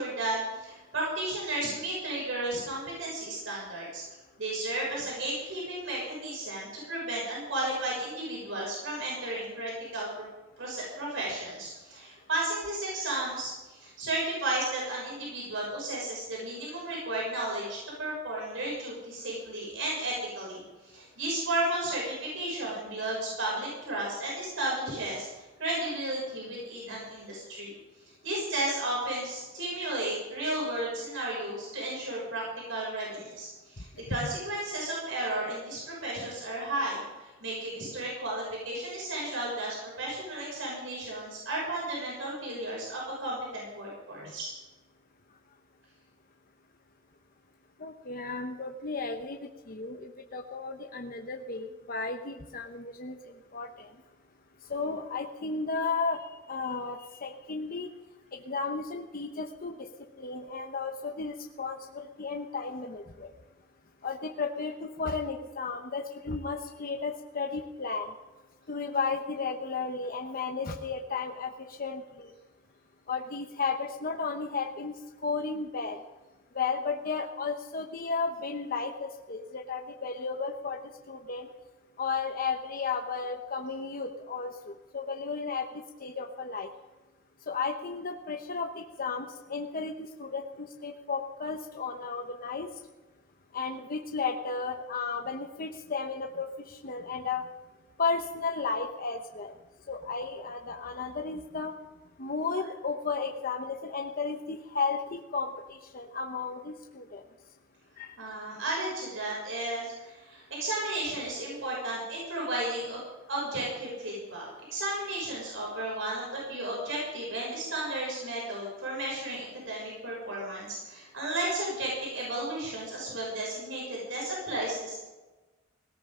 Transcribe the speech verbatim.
that practitioners meet rigorous competency standards. They serve as a gatekeeping mechanism to prevent unqualified individuals from entering critical pro- proce- professions. Passing these exams certifies that an individual possesses the minimum required knowledge to perform their duties safely and ethically. This formal certification builds public trust and establishes credibility within an industry. These tests often stimulate real world scenarios to ensure practical readiness. The consequences of error in these professions are high, making strict qualification essential, thus, professional examinations are fundamental pillars of a competent workforce. Okay, I'm totally agree with you. If we talk about the another way why the examination is important, so I think the uh, secondly examination teaches to discipline and also the responsibility and time management. Or they prepare to for an exam, the student must create a study plan to revise the regularly and manage their time efficiently, or these habits not only help in scoring well well but they are also the uh, build life skills that are the valuable for the student or every our coming youth also, so valuable in every stage of a life. So I think the pressure of the exams encourage the students to stay focused on organized, and which latter uh, benefits them in a professional and a personal life as well. So I uh, the another is the more over examination encourage the healthy competition among the students. Um, added to that is examination is important in providing ob- objective feedback. Examinations offer one of the few objective and standardized methods for measuring academic performance. Unlike subjective evaluations as well designated, test applies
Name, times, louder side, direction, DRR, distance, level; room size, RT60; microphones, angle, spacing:
voice 1, 0.0-4.0 4.4-10.3 10.6-27.7 28.2-32.4 32.7-44.5 108.2-113.0 113.3-125.0, right 1 dB, 85° right, -4 dB, 6.6 m, -33 dB
voice 2, 47.8-53.9 54.7-57.9 58.5-59.7 60.2-63.3 64.0-68.1 68.7-72.3 73.1-74.9 75.2-76.0 76.5-80.8 81.1-81.5 82.0-85.7 86.0-86.7 87.5-92.7 93.5-97.4 98.0-99.5 99.9-101.7 102.2-107.2 108.0-108.1, left 4 dB, 50° left, 3 dB, 1.0 m, -34 dB
19.0 x 17.5 x 3.9 m, 1.2 s
head